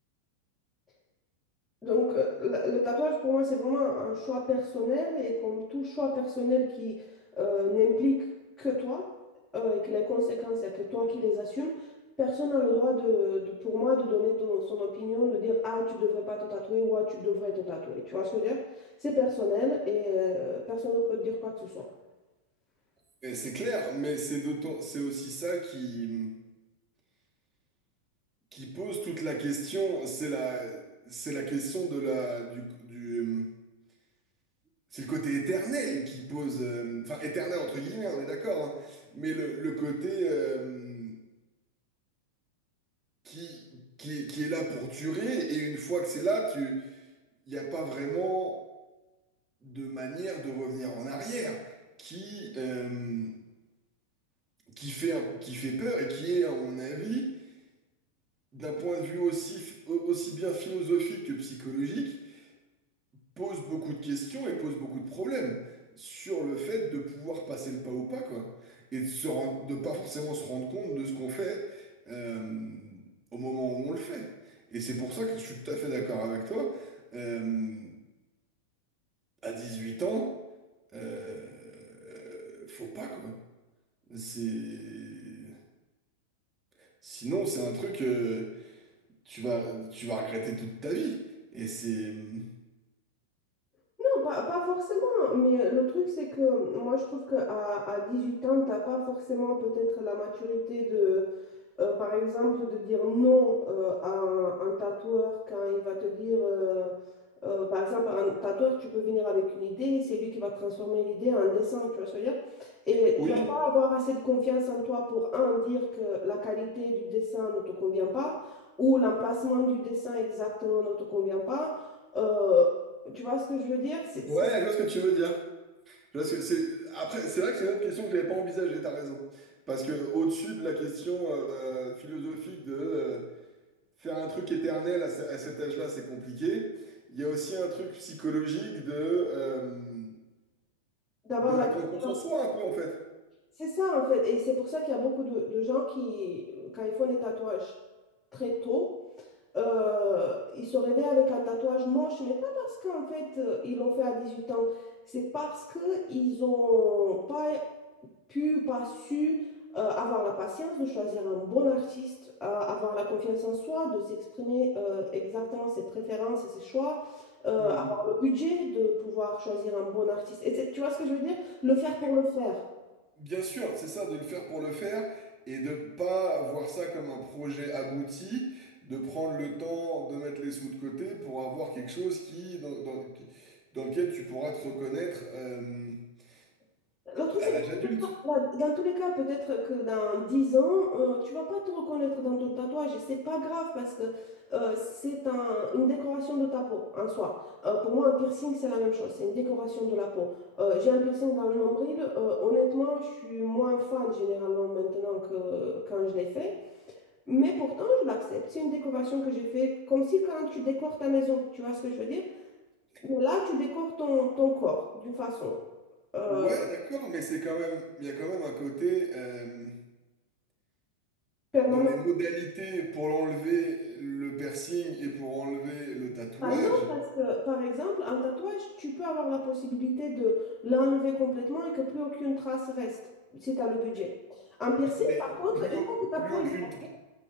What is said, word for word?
Donc, euh, la- le tatouage, pour moi, c'est vraiment un choix personnel et comme tout choix personnel qui euh, n'implique que toi euh, et que les conséquences, c'est que toi qui les assumes, personne n'a le droit, de, de- pour moi, de donner ton- son opinion, de dire ah, tu devrais pas te tatouer ou ah, tu devrais te tatouer. Tu vois ce que je veux dire? C'est personnel et euh, personne ne peut te dire quoi que ce soit. Et c'est clair, mais c'est d'autant, c'est aussi ça qui, qui pose toute la question. C'est la, c'est la question de la, du, du- c'est le côté éternel qui pose, euh, enfin éternel entre guillemets, on est d'accord, hein, mais le, le côté euh, qui, qui, qui est là pour durer, et une fois que c'est là, tu, il n'y a pas vraiment de manière de revenir en arrière qui, euh, qui fait, qui fait peur et qui est, à mon avis, d'un point de vue aussi, aussi bien philosophique que psychologique, pose beaucoup de questions et pose beaucoup de problèmes sur le fait de pouvoir passer le pas ou pas, quoi. Et de se rendre- de pas forcément se rendre compte de ce qu'on fait euh, au moment où on le fait. Et c'est pour ça que je suis tout à fait d'accord avec toi. Euh, à dix-huit ans, euh, faut pas, quoi. C'est... Sinon, c'est un truc, euh, tu vas, tu vas regretter toute ta vie. Et c'est... Non, pas, pas forcément, mais le truc c'est que moi je trouve qu'à à dix-huit ans, t'as pas forcément peut-être la maturité de, euh, par exemple, de dire non euh, à un, un tatoueur quand il va te dire, euh, euh, par exemple, un tatoueur, tu peux venir avec une idée, c'est lui qui va transformer l'idée en dessin, tu vois ce que je veux dire? Et tu vas pas Oui, avoir assez de confiance en toi pour, un, dire que la qualité du dessin ne te convient pas, ou l'emplacement du dessin exactement ne te convient pas. Euh, Tu vois ce que je veux dire? C'est, c'est- ouais, je vois ce que tu veux dire. Je vois ce que c'est... Après, c'est vrai que c'est une autre question que je n'avais pas envisagée, t'as raison. Parce que au-dessus de la question euh, philosophique de euh, faire un truc éternel à, ce- à cet âge-là, c'est compliqué, il y a aussi un truc psychologique de, euh, de D'avoir la la confiance en confiance. soi, un peu, en fait. C'est ça, en fait. Et c'est pour ça qu'il y a beaucoup de, de gens qui, quand ils font des tatouages très tôt, euh, ils se réveillent avec un tatouage moche, mais pas parce qu'en fait, euh, ils l'ont fait à dix-huit ans. C'est parce qu'ils n'ont pas pu, pas su euh, avoir la patience de choisir un bon artiste, euh, avoir la confiance en soi, de s'exprimer euh, exactement ses préférences et ses choix, euh, avoir le Hmm. budget de pouvoir choisir un bon artiste. Et c'est- tu vois ce que je veux dire? Le faire pour le faire. Bien sûr, c'est ça, de le faire pour le faire et de pas voir ça comme un projet abouti, de prendre le temps de mettre les sous de côté pour avoir quelque chose qui, dans, dans- dans lequel tu pourras te reconnaître euh, Le truc, à c'est que l'âge adulte. dans dans tous les cas, peut-être que dans dix ans, euh, tu vas pas te reconnaître dans ton tatouage et c'est pas grave parce que euh, c'est un- une décoration de ta peau en soi. Euh, pour moi, un piercing, c'est la même chose, c'est une décoration de la peau. Euh, j'ai un piercing dans le nombril, euh, honnêtement, je suis moins fan généralement maintenant que quand je l'ai fait. Mais pourtant, je l'accepte. C'est une décoration que j'ai fait comme si quand tu décores ta maison, tu vois ce que je veux dire? Mais là, tu décores ton, ton corps d'une façon. Euh, Ouais, d'accord, mais c'est quand même, il y a quand même un côté euh, dans les Permanent. modalités pour enlever le piercing et pour enlever le Ah non, tatouage. parce que, par exemple, un tatouage, tu peux avoir la possibilité de l'enlever complètement et que plus aucune trace reste, si tu as le budget. Un piercing, par Mais contre, plus, une fois que au- ta plus peau est aucune. faite.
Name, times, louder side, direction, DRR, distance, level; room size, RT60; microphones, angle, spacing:
voice 1, 1.8-7.0 7.4-8.2 8.6-9.1 9.5-11.8 12.2-21.8 94.0-101.3 101.8-106.9 107.4-118.5 118.8-121.8 122.1-124.2 141.2-141.7 142.0-142.1 143.6-147.7 148.3-148.9 149.5-154.8 155.1-157.7 158.3-159.4 159.7-172.6 187.1-187.6 188.2-206.6 207.3-212.2 213.0-215.6 216.1-216.5 221.5-221.9 226.4-233.0 233.3-235.8 236.1-236.6, left 3 dB, 10° left, -9 dB, 3.9 m, -29 dB
voice 2, 23.2-26.3 28.5-33.5 34.9-41.2 43.2-43.6 44.0-47.0 47.5-48.6 49.6-53.3 54.8-57.3 58.5-62.5 63.4-73.0 73.3-77.9 79.4-80.3 80.9-83.3 84.1-85.6 86.8-88.8 89.3-91.2 91.5-92.5 113.2-113.4 124.3-125.4 125.9-133.2 134.0-140.2 141.4-143.0 167.6-167.9 173.2-186.0 186.3-186.4 187.4-188.1 216.3-219.8 221.7-226.9 235.0-235.2 235.5-235.9 236.2-236.9, right 3 dB, 20° right, -2 dB, 2.7 m, -33 dB
13.5 x 10.0 x 3.2 m, 1.1 s
hypercardioid pair, 120°, 0 cm